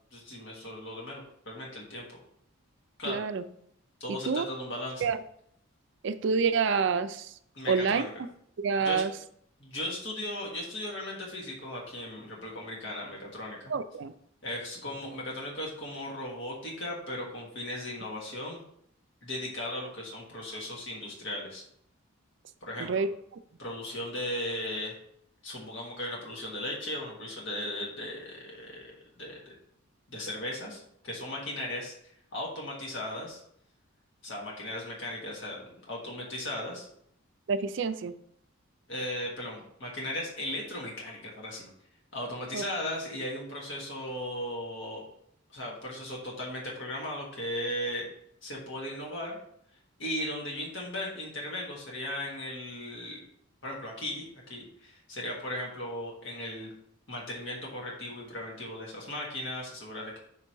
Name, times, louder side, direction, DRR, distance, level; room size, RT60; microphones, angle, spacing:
voice 1, 0.1-2.2 3.0-3.2 4.0-5.0 7.5-8.1 8.8-9.0 9.6-13.7 14.4-18.6 19.2-21.6 22.6-23.0 23.6-24.9 25.4-29.5 30.1-33.4 34.2-36.9 38.9-41.7 42.1-45.1 45.5-48.1 48.4-49.4 50.0-53.2 53.6-56.7 57.1-60.2, left 1 dB, 55° left, -3 dB, 1.4 m, -37 dB
voice 2, 3.1-3.4 4.1-4.5 5.0-5.2 6.0-7.3 7.7-8.1 8.6-9.1 13.7-14.1 22.8-23.1 37.5-38.2 42.5-42.6, right 5 dB, 55° right, 10 dB, 0.4 m, -28 dB
5.8 x 3.1 x 5.5 m, 0.68 s
head